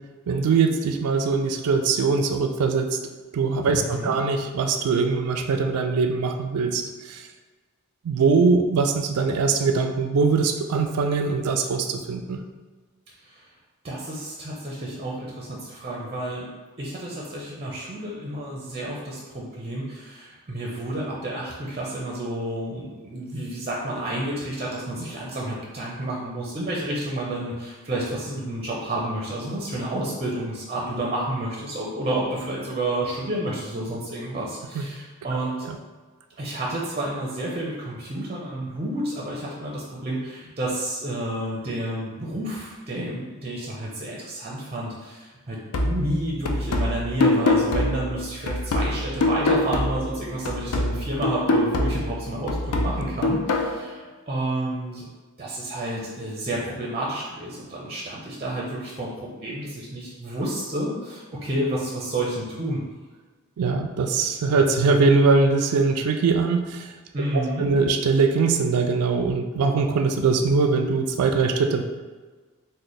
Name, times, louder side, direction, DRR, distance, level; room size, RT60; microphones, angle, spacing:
voice 1, 0.3-3.0 3.3-7.2 8.0-12.4 34.7-34.9 35.3-35.4 35.6-35.8 63.6-66.9 67.3-71.8, right 4 dB, 85° right, 6 dB, 0.4 m, -22 dB
voice 2, 3.7-4.1 13.2-13.5 13.8-16.5 16.8-35.7 36.4-45.6 45.8-55.1 55.4-62.8 67.1-67.7, right 1 dB, 25° right, -4 dB, 0.5 m, -30 dB
sound 1, 45.7-50.2 50.5-53.7, left 2 dB, 75° left, 0.4 m, -24 dB
3.1 x 2.1 x 3.9 m, 1.3 s
head